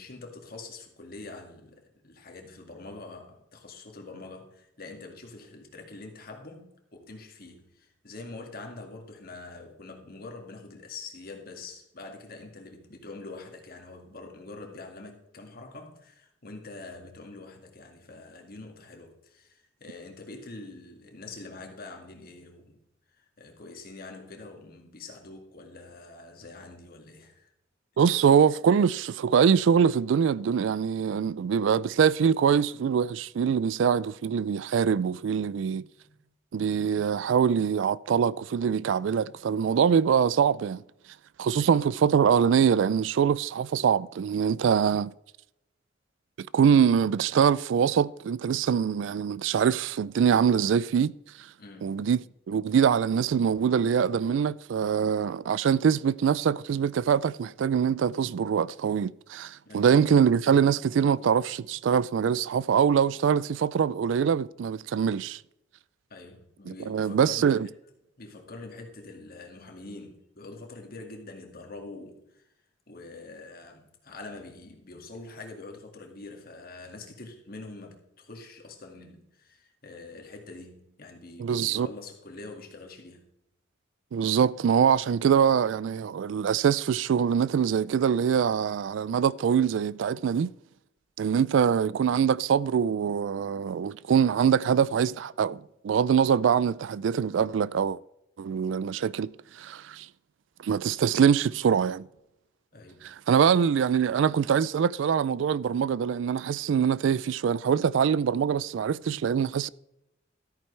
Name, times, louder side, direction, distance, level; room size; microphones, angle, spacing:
voice 1, 0.0-22.8 23.2-27.5 36.0-36.2 41.5-41.7 51.6-52.0 59.7-59.9 66.1-67.6 68.2-72.4 72.9-83.3 102.7-103.0, left 3 dB, 50° left, 2.0 m, -45 dB
voice 2, 28.0-35.8 36.5-40.8 41.4-45.1 46.4-51.5 51.8-65.4 66.7-67.7 81.4-81.9 84.1-90.5 91.2-98.0 98.4-99.3 99.5-100.1 100.6-102.1 103.0-109.7, right 7 dB, 70° right, 0.3 m, -24 dB
13.5 x 8.8 x 3.3 m
head